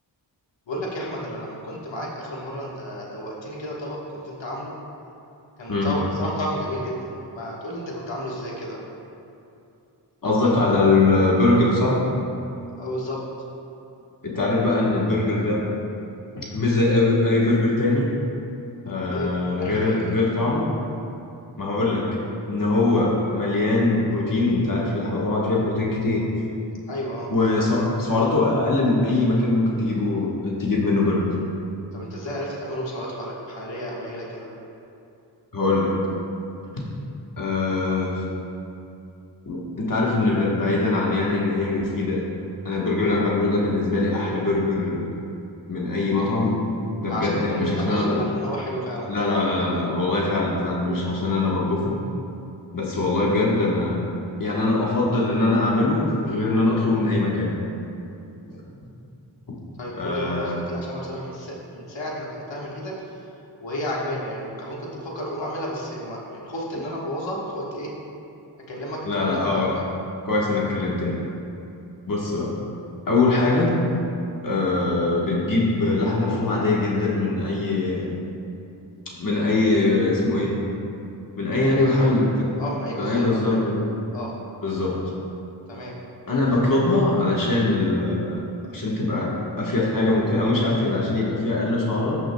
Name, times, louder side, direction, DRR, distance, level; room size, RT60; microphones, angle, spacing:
voice 1, 0.7-4.7 5.6-8.8 12.8-13.2 19.1-20.2 26.9-27.3 31.9-34.5 47.1-49.2 59.8-63.2 63.6-67.9 68.7-69.4 81.5-82.1 82.6-83.6 84.1-84.4 85.7-85.9, equal, 80° left, -4 dB, 1.5 m, -32 dB
voice 2, 10.2-12.0 14.2-15.6 16.3-18.1 18.8-20.7 21.6-22.2 22.5-26.3 27.3-31.2 35.5-36.0 37.4-38.1 39.5-42.2 42.6-45.0 45.7-46.6 46.9-48.2 49.1-51.9 52.7-54.0 54.4-57.6 58.5-58.6 59.9-60.6 69.0-69.8 70.2-71.2 72.1-72.6 73.1-73.8 74.4-78.1 79.2-80.6 81.4-82.5 83.0-83.8 84.6-85.1 86.3-88.4 88.7-89.3 89.6-92.2, left 2 dB, 50° left, -4 dB, 1.3 m, -22 dB
14.0 x 6.3 x 2.2 m, 2.7 s
wide cardioid pair, 75°, 44 cm